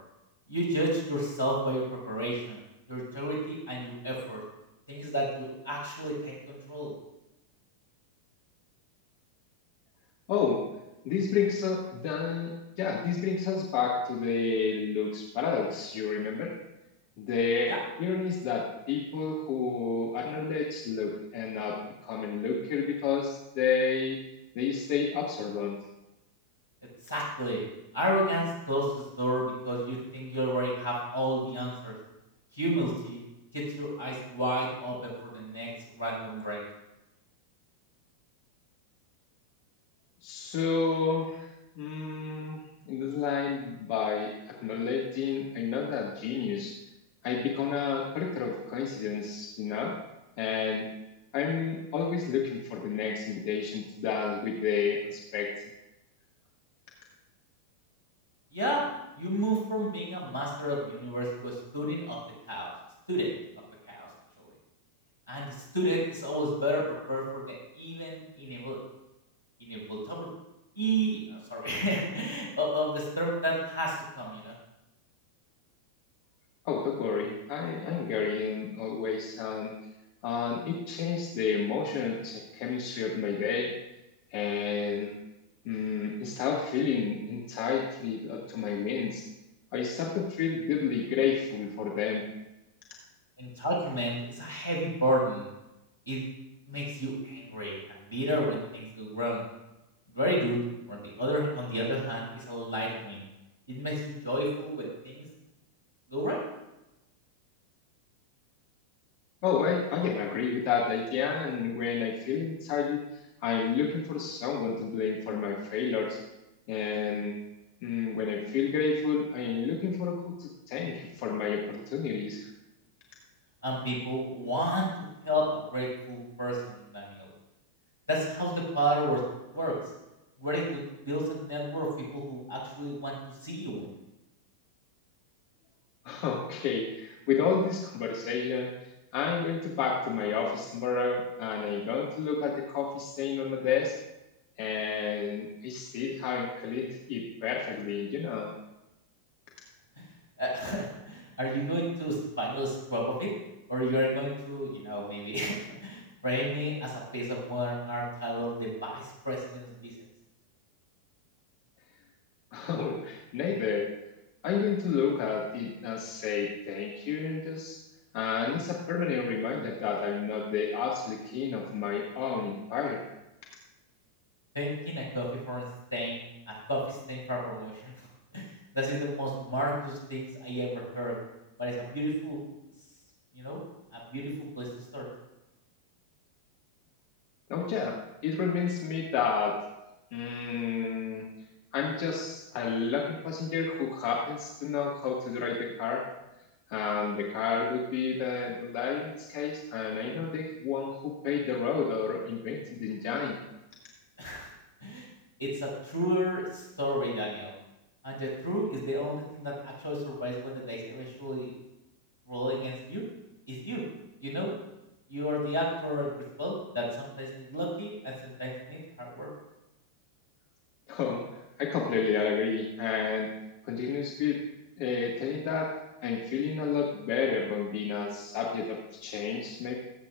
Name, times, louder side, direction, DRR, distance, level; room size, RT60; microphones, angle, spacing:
voice 1, 0.5-2.6 2.9-4.4 4.9-6.9 17.7-17.8 27.1-27.6 27.9-31.9 32.5-33.2 33.5-35.7 36.0-36.6 58.5-58.8 59.2-62.2 62.5-62.7 63.1-63.3 63.9-64.1 64.4-64.5 65.3-68.8 69.6-70.3 70.8-74.5 93.4-95.5 96.1-96.2 96.7-97.8 98.1-99.4 100.1-100.6 100.9-103.2 103.7-105.3 106.1-106.4 123.6-124.9 125.2-127.2 128.1-129.2 129.5-129.7 130.4-133.9 150.0-150.1 150.4-153.3 153.7-155.5 155.8-159.9 174.5-177.9 178.3-178.5 178.7-181.1 181.6-182.4 183.3-183.6 183.9-185.1 204.2-204.5 204.8-205.1 205.4-207.5 208.0-211.5 212.3-213.0 213.5-213.8 214.2-214.5 215.1-216.1 216.4-219.3, equal, 85° left, -5 dB, 5.2 m, -32 dB
voice 2, 10.3-10.6 11.0-16.5 17.2-24.2 24.6-25.8 40.2-41.5 41.8-42.6 42.9-46.7 47.2-49.9 50.4-50.9 51.3-55.5 76.6-79.7 80.2-83.7 84.3-85.1 85.7-89.2 89.7-92.2 109.4-113.0 113.4-116.2 116.7-117.3 117.8-122.5 136.0-138.7 139.1-143.9 144.6-148.5 162.5-163.9 164.4-167.8 168.1-173.0 187.5-188.0 188.2-189.5 190.1-191.2 191.7-196.0 196.7-203.4 220.9-221.2 221.6-223.3 223.6-224.4 224.8-225.7 226.0-229.8, left 6 dB, 45° left, -2 dB, 1.7 m, -30 dB
23.0 x 8.6 x 2.5 m, 0.94 s
figure-of-eight pair, 90°, 0 cm